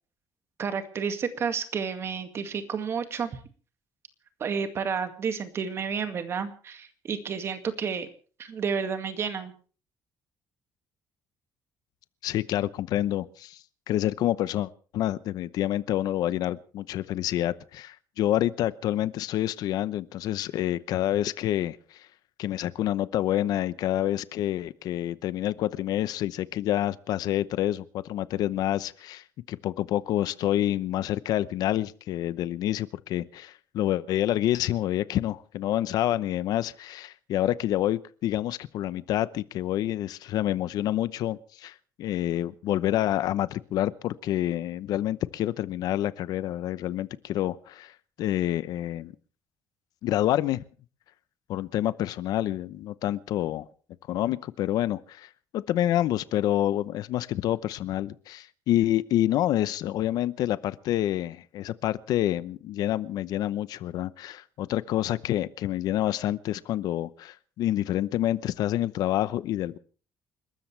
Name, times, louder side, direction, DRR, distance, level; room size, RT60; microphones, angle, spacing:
voice 1, 0.6-3.4 4.4-8.1 8.4-9.5, right 6 dB, 35° right, 9 dB, 2.1 m, -31 dB
voice 2, 12.2-22.1 22.4-49.1 50.0-50.6 51.5-53.7 54.1-69.8, left 13 dB, 60° left, 17 dB, 0.8 m, -28 dB
29.5 x 13.5 x 3.3 m, 0.40 s
cardioid pair, 165°, 7 cm